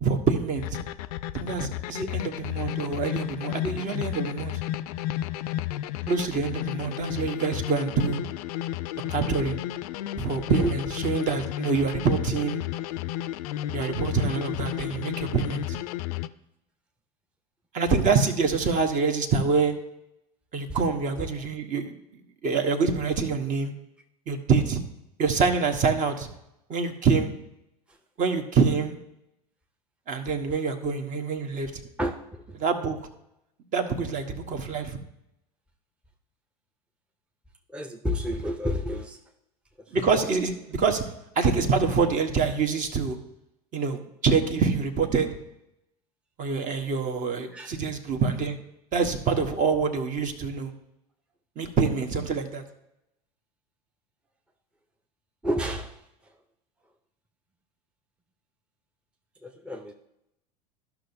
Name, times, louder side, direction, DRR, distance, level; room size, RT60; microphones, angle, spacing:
voice 1, 0.0-0.7 1.3-4.6 6.1-8.2 9.1-9.6 10.2-12.6 13.7-15.8 17.7-19.7 20.5-21.9 22.4-23.7 24.3-24.8 25.2-26.3 26.7-27.3 28.2-29.0 30.1-31.7 32.6-33.0 33.7-35.0 39.9-41.0 41.4-43.2 43.7-45.3 46.4-48.6 48.9-50.7 51.6-52.6, right 5 dB, 40° right, 7 dB, 1.1 m, -25 dB
sound 1, 0.6-16.3, left 13 dB, 65° left, 0.4 m, -32 dB
voice 2, 32.0-32.4 37.7-39.2 39.9-40.1 47.5-47.8 55.4-56.0 59.4-59.9, equal, 5° right, 4 dB, 0.7 m, -30 dB
13.0 x 5.9 x 2.7 m, 0.84 s
hypercardioid pair, 80°, 21 cm